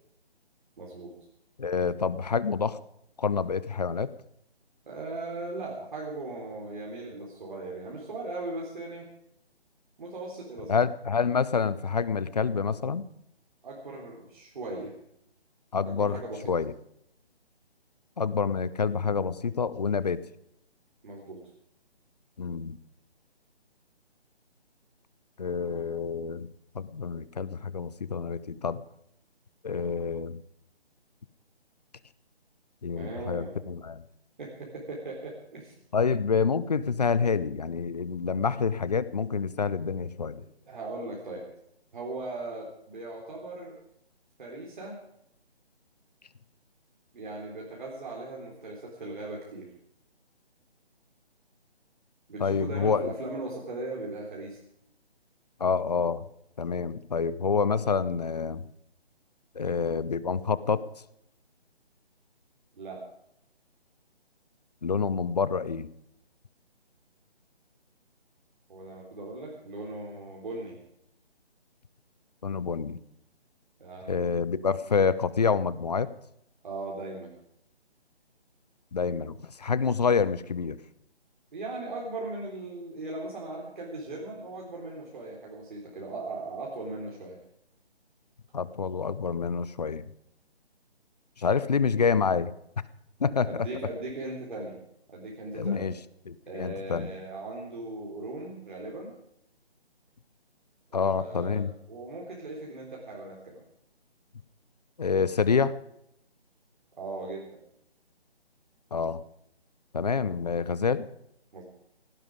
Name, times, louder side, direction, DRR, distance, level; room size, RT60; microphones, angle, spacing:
voice 1, 0.8-1.1 4.9-9.1 10.0-10.8 13.6-14.9 15.9-16.6 21.0-21.4 32.9-33.6 34.4-35.7 40.7-41.4 41.9-43.7 44.4-45.0 47.1-49.7 52.3-54.6 62.8-63.0 68.7-70.8 73.8-74.1 76.6-77.3 81.5-87.4 93.4-94.8 95.1-95.9 96.5-99.1 100.9-103.6 107.0-107.6 111.5-111.6, right 2 dB, 50° right, -3 dB, 3.9 m, -38 dB
voice 2, 1.6-2.8 3.2-4.1 10.7-13.0 15.7-16.2 16.5-16.7 18.2-20.2 22.4-22.8 25.4-26.5 26.7-28.8 29.6-30.4 32.8-34.0 35.9-40.4 52.4-53.1 55.6-56.3 56.6-58.7 59.5-60.8 64.8-65.9 72.4-73.0 74.1-76.1 78.9-80.8 88.5-90.0 91.4-92.5 93.2-93.7 95.5-95.9 96.3-97.1 100.9-101.7 105.0-105.8 108.9-109.2 109.9-111.1, left 5 dB, 40° left, 17 dB, 0.8 m, -27 dB
17.5 x 15.5 x 5.0 m, 0.76 s
figure-of-eight pair, 145°, 32 cm